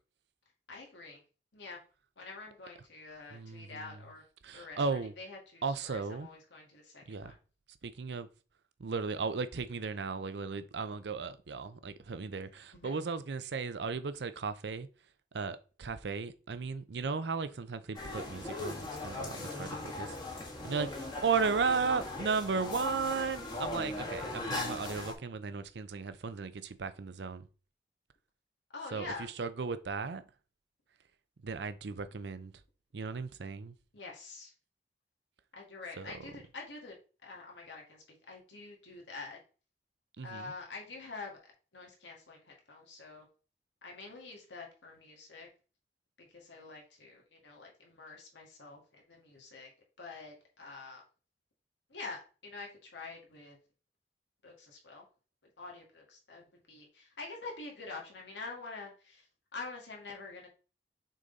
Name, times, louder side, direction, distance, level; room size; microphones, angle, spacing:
voice 1, 0.7-1.2 1.5-1.8 2.2-4.2 4.5-4.9 5.2-7.3 12.7-12.9 19.2-19.5 23.1-23.2 28.7-29.3 33.9-34.5 35.5-36.9 37.2-39.4 40.2-41.3 41.7-43.3 43.8-45.5 46.3-49.7 50.0-51.0 51.9-53.6 54.4-55.0 55.6-59.3 59.5-60.5, left 3 dB, 85° left, 2.1 m, -46 dB
voice 2, 3.3-4.0 4.4-5.1 5.6-6.3 7.1-7.4 7.8-8.3 8.8-14.9 15.3-27.5 28.9-30.3 31.4-32.5 32.9-33.7 36.0-36.1 40.2-40.5, right 5 dB, 70° right, 0.5 m, -35 dB
sound 1, 17.9-25.1, left 2 dB, 25° left, 1.4 m, -39 dB
6.4 x 3.9 x 4.0 m
head